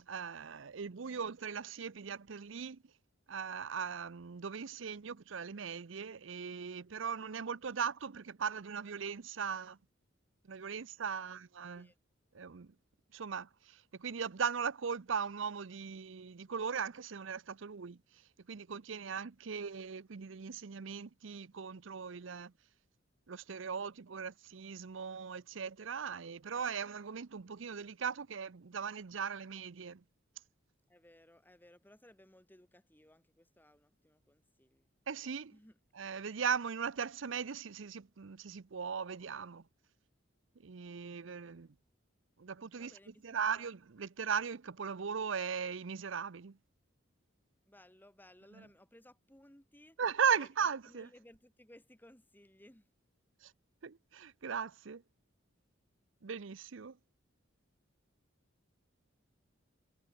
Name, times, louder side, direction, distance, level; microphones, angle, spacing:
voice 1, 0.0-2.8 3.3-9.8 10.5-11.9 12.3-12.7 13.1-18.0 18.5-22.5 23.3-30.0 35.1-35.5 36.0-39.6 40.6-41.7 42.4-42.9 43.2-46.6 48.6-48.7 50.0-51.1 53.4-53.5 53.8-55.0 56.2-57.0, right 6 dB, 70° right, 0.6 m, -38 dB
voice 2, 30.9-34.9 35.2-35.7 42.8-43.7 47.7-50.0 50.3-52.9, left 1 dB, 10° left, 3.0 m, -61 dB
head